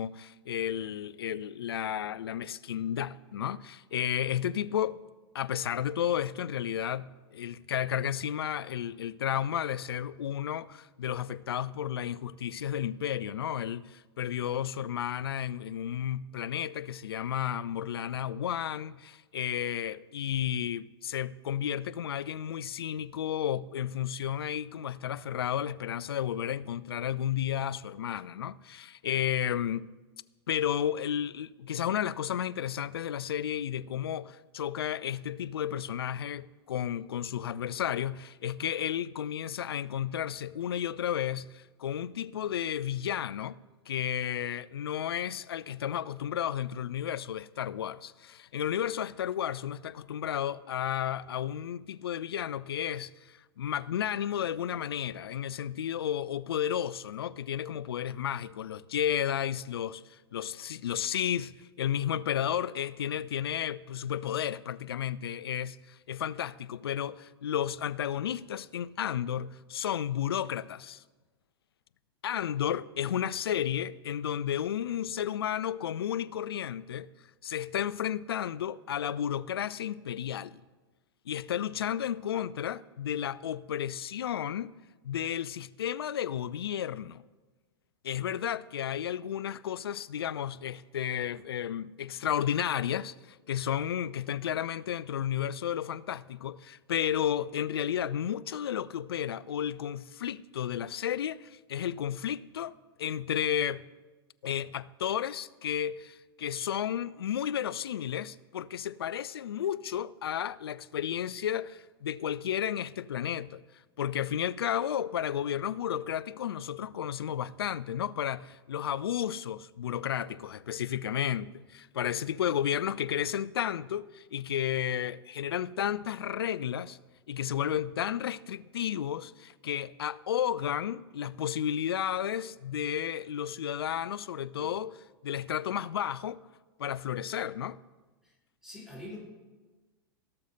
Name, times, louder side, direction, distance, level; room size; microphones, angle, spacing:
voice 1, 0.0-5.0 5.3-29.9 30.5-43.6 43.9-71.0 72.2-77.1 77.4-80.6 81.3-84.7 85.0-87.2 88.0-102.7 103.0-103.8 104.4-113.6 114.0-127.0 127.3-135.0 135.2-136.4 136.8-137.8, left 10 dB, 70° left, 0.4 m, -32 dB
voice 2, 138.6-139.2, left 2 dB, 5° right, 3.2 m, -45 dB
17.5 x 6.5 x 3.9 m
figure-of-eight pair, 95°, 13 cm